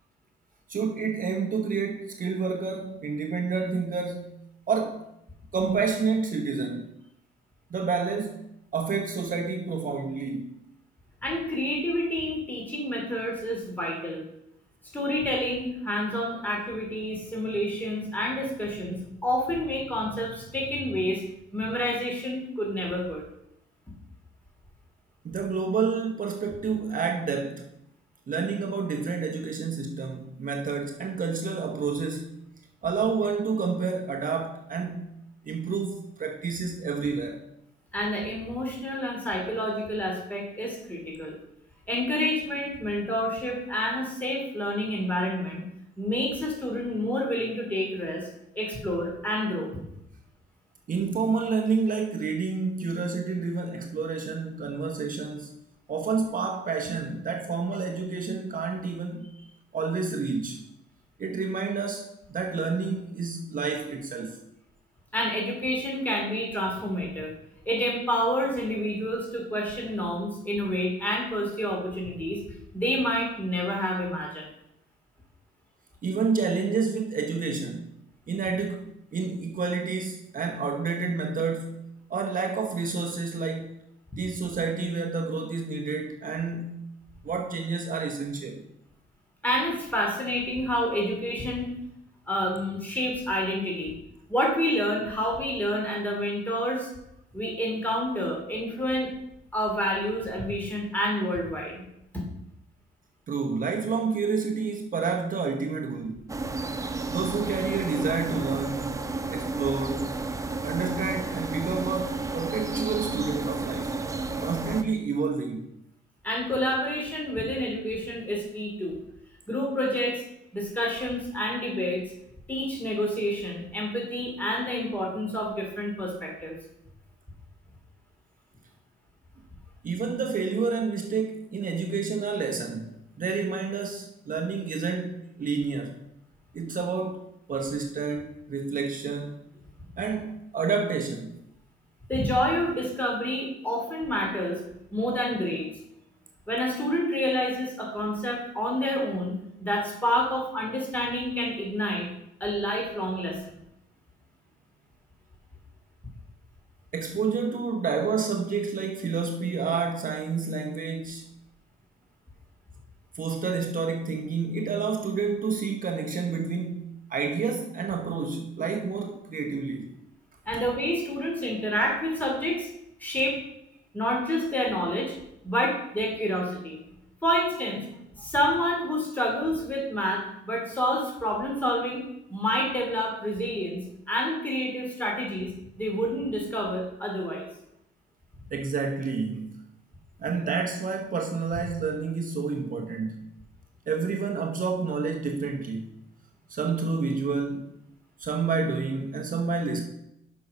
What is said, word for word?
Should it aim to create skilled workers, independent thinkers, or compassionate citizens? The balance affects society profoundly. And creativity in teaching methods is vital. Storytelling, hands on activities, simulations, and discussions often make concepts stick in ways memorization could never could. The global perspective adds depth. Learning about different education systems, methods, and cultural approaches allow one to compare, adapt, and improve practices everywhere. And the emotional and psychological aspect is critical. Encouragement, mentorship, and a safe learning environment makes a student more willing to take risks, explore, and grow. Informal learning like reading, curiosity driven exploration, conversations often spark passion that formal education can't even always reach. It reminds us that learning is life itself. And education can be transformative. It empowers individuals to question norms, innovate, and pursue opportunities they might never have imagined. Even challenges with education, inadequate inequalities and outdated methods, or lack of resources like this society where the growth is needed and what changes are essential. And it's fascinating how education um, shapes identity. What we learn, how we learn, and the mentors we encounter influence our values, ambition, and worldwide. True, lifelong curiosity is perhaps the ultimate goal. Those who carry a desire to learn, explore, understand, and become a perpetual student of life, constantly evolving. And collaboration within education is key too. Group projects, discussions, and debates teach negotiation, empathy, and the importance of different perspectives. Even the failure and mistake in education are lesson. They remind us learning isn't linear. It's about persistent reflection and adaptation. The joy of discovery often matters more than grades. When a student realizes a concept on their own, that spark of understanding can ignite a lifelong lesson. Exposure to diverse subjects like philosophy, art, science, language foster historic thinking. It allows students to see connection between ideas and approach life more creatively. And the way students interact with subjects shape not just their knowledge but their curiosity. For instance, someone who struggles with math but solves problem solving might develop resilience and creative strategies they wouldn't discover otherwise. Exactly. And that's why personalized learning is so important. Everyone absorbs knowledge differently. Some through visual, some by doing, and some by listening.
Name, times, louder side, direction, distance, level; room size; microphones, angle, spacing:
voice 1, 0.7-4.4 4.7-5.0 5.5-6.9 7.7-8.4 8.7-10.6 25.2-27.7 28.3-32.3 32.8-35.1 35.5-37.4 50.9-55.5 55.9-59.3 59.7-60.6 61.2-64.4 76.0-77.9 78.3-83.7 84.2-86.8 87.2-88.6 103.3-106.3 107.1-110.1 110.6-114.0 114.4-115.7 129.8-136.0 136.5-139.4 140.0-141.4 156.9-161.3 163.1-169.9 170.5-170.6 188.5-189.6 190.2-193.3 193.9-195.9 196.5-197.7 198.2-199.8, right 5 dB, 45° right, 1.0 m, -29 dB
voice 2, 11.2-14.2 14.9-21.2 21.5-23.2 37.9-41.4 41.9-45.6 46.0-48.3 48.5-49.7 65.1-67.3 67.7-72.4 72.7-74.5 89.4-91.7 92.3-93.9 94.3-96.9 97.3-99.1 99.5-101.8 102.1-102.2 116.2-119.0 119.5-120.2 120.5-122.0 122.5-126.6 142.1-144.6 144.9-145.7 146.5-152.1 152.4-153.5 170.5-172.7 173.0-173.4 173.9-175.1 175.4-176.8 177.2-177.9 178.2-182.0 182.3-183.8 184.1-185.5 185.8-187.5, equal, 10° left, 2.6 m, -28 dB
sound 1, 106.3-114.8, right 3 dB, 15° right, 0.6 m, -32 dB
6.5 x 5.4 x 5.5 m
cardioid pair, 90°, 20 cm